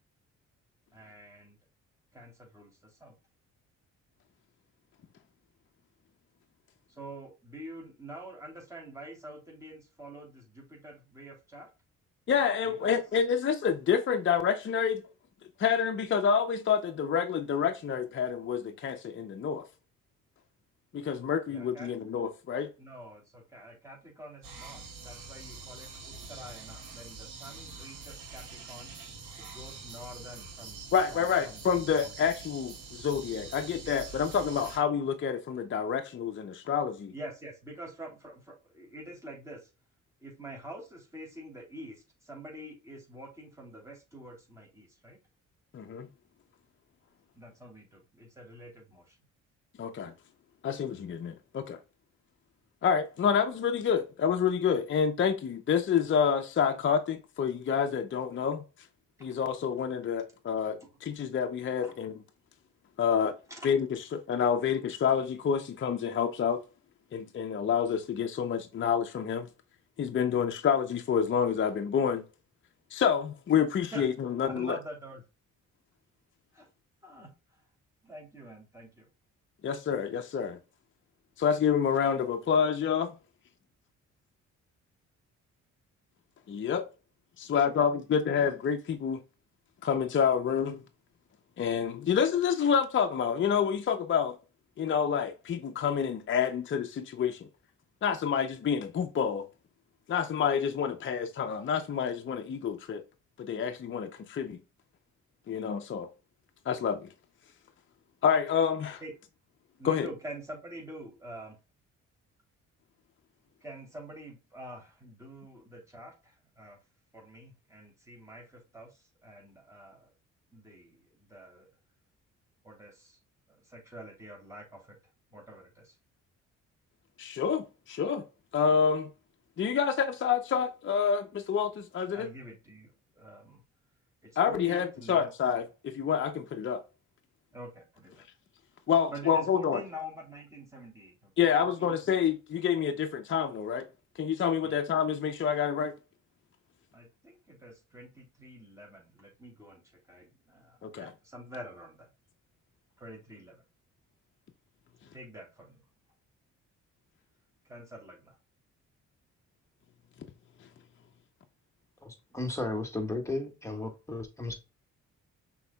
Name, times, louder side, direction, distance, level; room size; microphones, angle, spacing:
voice 1, 0.9-1.6 2.1-3.1 6.9-11.7 12.6-13.0 21.5-22.0 22.8-28.9 29.4-30.8 31.1-32.2 33.8-34.0 34.4-34.5 37.1-39.7 40.2-45.2 47.3-49.2 59.3-59.4 61.8-61.9 63.5-63.7 73.9-74.0 74.5-75.2 76.5-76.7 77.0-77.6 78.0-79.1 109.0-109.1 109.8-111.6 113.6-116.8 117.1-120.1 120.5-121.7 122.6-123.2 123.5-125.0 125.3-126.0 132.1-133.6 134.2-135.3 137.5-138.1 139.1-142.3 144.6-144.8 146.9-152.1 153.0-153.6 155.1-155.8 157.6-158.4, equal, 10° right, 2.9 m, -47 dB
voice 2, 12.3-15.0 15.6-19.6 20.9-22.7 30.9-37.1 45.7-46.1 49.8-50.1 50.6-51.8 52.8-58.6 59.2-62.1 63.0-63.3 63.6-63.9 64.1-66.6 67.1-69.5 70.0-72.2 72.9-74.8 79.6-80.6 81.4-83.1 86.5-86.8 87.5-89.2 89.8-90.8 91.6-94.4 94.8-97.5 98.0-99.4 100.1-103.0 103.4-104.6 105.5-106.1 106.7-107.1 108.2-109.0 109.8-110.1 127.2-128.2 128.5-129.1 129.6-132.3 134.4-136.8 138.9-139.8 141.4-143.9 144.2-145.9 150.8-151.1, left 7 dB, 40° left, 0.7 m, -28 dB
sound 1, 24.4-34.8, right 4 dB, 85° right, 2.1 m, -45 dB
voice 3, 162.0-164.5, left 2 dB, 10° left, 1.4 m, -34 dB
5.9 x 3.8 x 2.3 m
cardioid pair, 90°, 30 cm